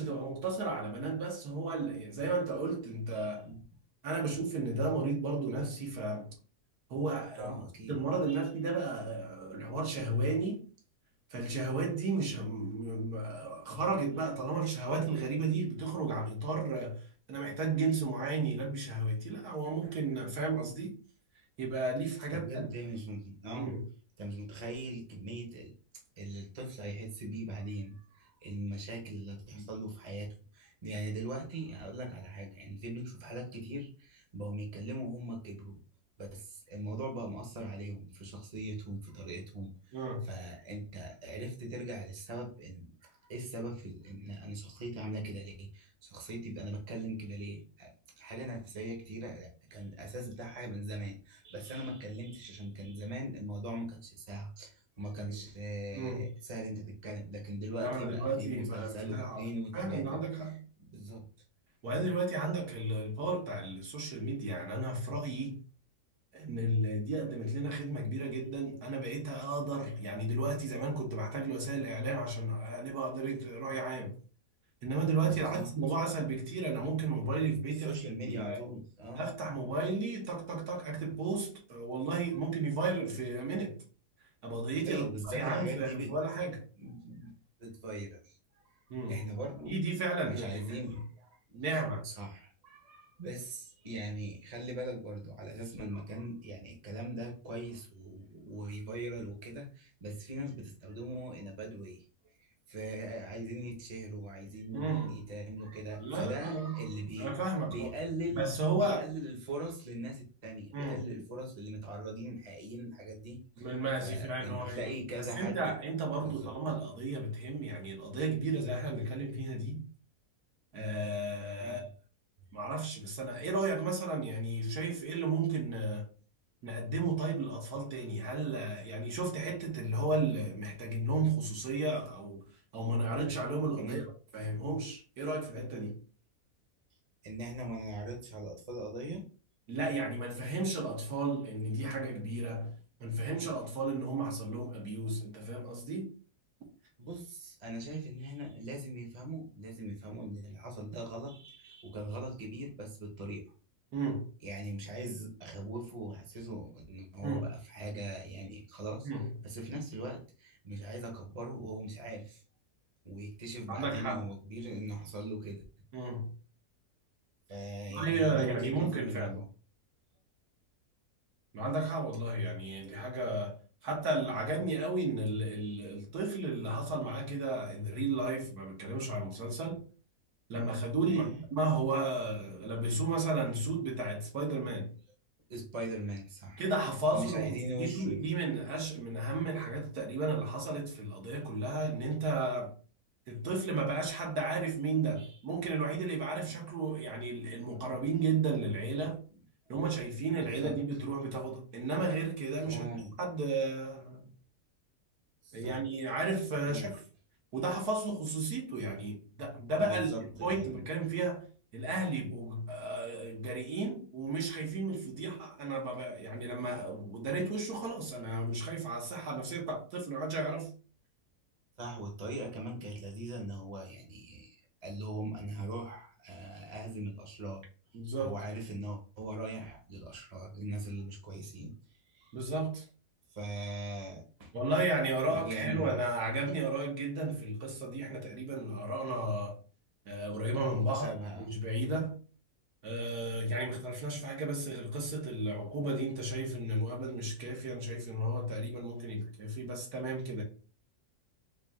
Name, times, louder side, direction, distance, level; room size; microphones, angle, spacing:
voice 1, 0.0-3.5 4.0-6.3 6.9-7.5 7.9-10.6 11.3-20.9 21.6-22.7 23.5-23.8 29.5-29.6 39.9-40.3 55.3-55.4 55.9-56.3 57.7-59.5 59.7-60.6 61.8-65.6 66.3-74.2 74.8-78.0 78.3-78.6 79.1-83.8 84.4-86.6 88.9-89.3 89.7-90.9 91.5-92.1 104.7-105.2 106.0-106.9 107.2-107.9 108.3-109.1 110.7-111.1 113.6-119.8 120.7-121.8 122.5-126.1 126.6-132.4 132.7-134.0 134.3-136.0 139.7-146.1 153.9-154.3 157.2-157.5 159.0-159.3 163.7-164.2 165.9-166.3 167.9-169.4 171.5-179.8 180.5-184.9 186.6-192.7 193.3-199.2 199.7-202.9 203.2-204.3 205.5-207.0 207.5-210.1 210.4-211.5 211.7-220.7 227.9-228.3 232.3-232.8 234.5-239.6 240.0-241.1 241.3-242.2 242.8-250.4, right 3 dB, 75° right, 1.6 m, -34 dB
voice 2, 3.2-3.6 7.4-8.0 8.3-8.4 22.3-23.8 24.2-25.7 26.2-35.8 36.2-47.9 48.2-60.5 60.8-61.2 75.2-75.7 77.8-79.3 84.8-86.1 86.8-87.3 87.6-88.4 89.1-89.8 90.2-102.0 102.4-113.7 114.0-115.7 116.2-116.5 121.6-121.8 133.8-134.0 137.2-139.3 147.0-153.4 154.4-159.1 159.4-162.4 163.0-165.6 167.5-169.4 172.8-173.0 181.1-181.4 185.5-186.6 187.1-188.2 195.2-195.3 199.7-199.8 200.4-200.7 202.7-203.2 205.4-205.8 206.6-206.9 209.8-210.8 221.8-224.6 224.8-227.6 228.2-231.7 232.1-232.3 233.3-234.5 235.3-236.0 240.7-241.5, right 1 dB, 30° right, 0.9 m, -41 dB
4.4 x 2.4 x 3.6 m
omnidirectional pair, 1.7 m